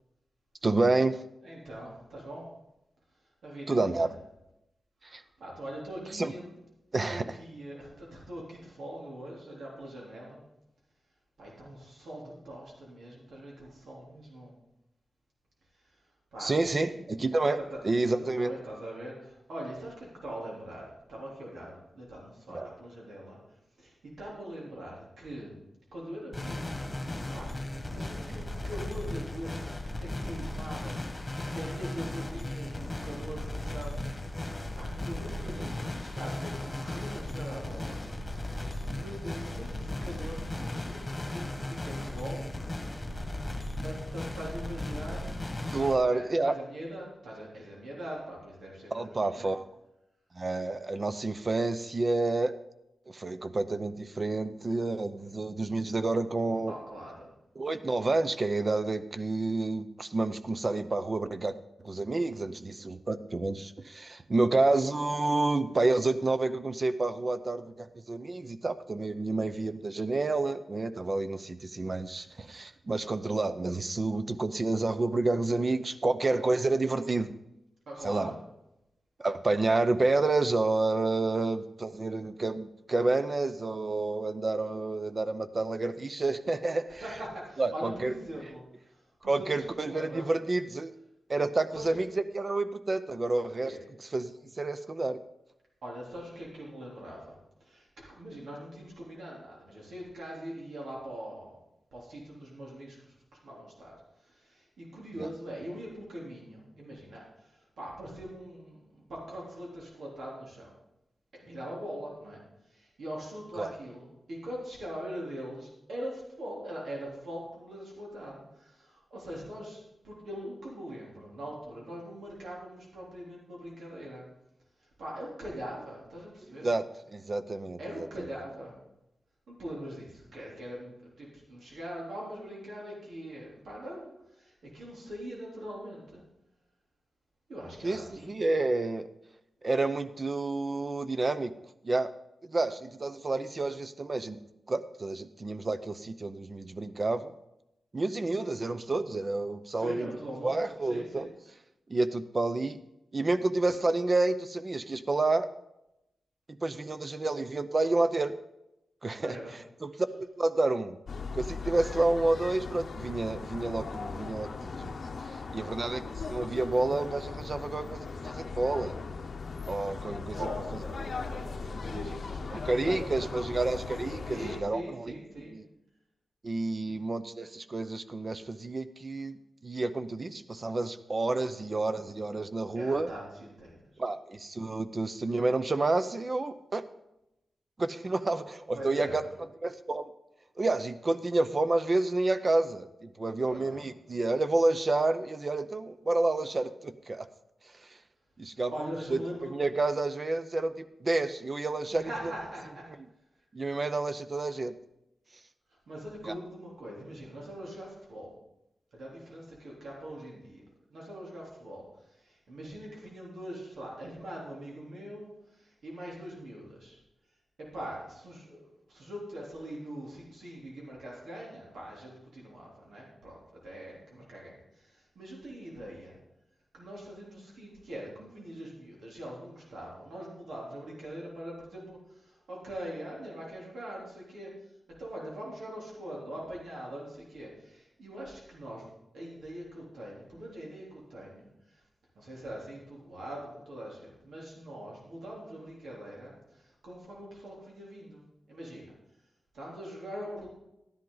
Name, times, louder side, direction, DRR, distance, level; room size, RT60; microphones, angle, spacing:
voice 1, 0.6-1.2 3.7-4.1 5.0-5.2 6.1-6.3 6.9-7.4 16.4-18.5 22.5-22.7 35.4-35.7 45.7-46.6 48.9-49.6 50.3-52.5 53.1-56.7 57.6-61.5 61.8-77.3 78.0-78.3 79.2-87.0 87.6-88.1 89.3-90.9 91.3-92.1 92.3-95.2 105.2-105.3 113.6-113.7 126.6-126.8 127.1-128.3 137.8-138.0 138.3-139.1 139.6-141.5 141.8-142.1 142.4-144.4 144.7-147.3 147.9-150.2 150.4-151.3 151.9-152.8 153.1-155.5 156.5-158.4 159.0-161.0 161.3-165.0 165.2-169.0 169.7-170.4 171.0-171.1 171.6-172.0 172.5-175.1 175.5-175.6 176.4-179.4 179.6-183.1 184.0-186.8 187.8-189.2 189.6-190.1 190.6-197.3 198.4-198.7 199.1-202.3 203.5-204.8 206.3-206.4, right 2 dB, 30° right, 12 dB, 0.6 m, -29 dB
voice 2, 1.4-2.5 3.4-4.1 5.1-6.6 7.0-10.4 11.4-14.5 15.8-15.9 16.3-16.9 17.6-17.8 18.1-23.4 23.8-25.6 25.9-26.9 27.3-27.5 27.9-29.6 30.0-38.0 38.9-42.5 43.8-45.4 45.8-49.5 56.7-57.3 77.9-78.4 87.0-90.4 91.7-92.0 93.5-93.8 95.8-97.4 97.6-101.6 101.9-103.1 103.4-103.9 104.2-110.7 111.4-112.4 112.7-124.2 125.0-126.7 127.8-128.7 129.5-136.2 137.5-138.4 149.7-150.6 150.8-151.3 159.2-159.5 170.4-173.3 174.3-175.5 182.7-183.8 188.7-189.3 193.5-193.8 198.7-199.6 201.9-202.8 205.9-208.3 208.9-210.6 210.9-211.8 212.2-217.0 217.6-223.4 223.6-226.2 226.7-234.5 235.0-241.8 242.1-248.9 249.5-250.5, equal, 85° right, -4 dB, 3.4 m, -42 dB
sound 1, 26.3-45.9, left 1 dB, 15° left, 1.5 m, -36 dB
Fort Lauderdale Café, 161.1-174.6, left 4 dB, 55° left, 0.7 m, -38 dB
13.0 x 10.5 x 4.0 m, 0.87 s
wide cardioid pair, 155°, 0 cm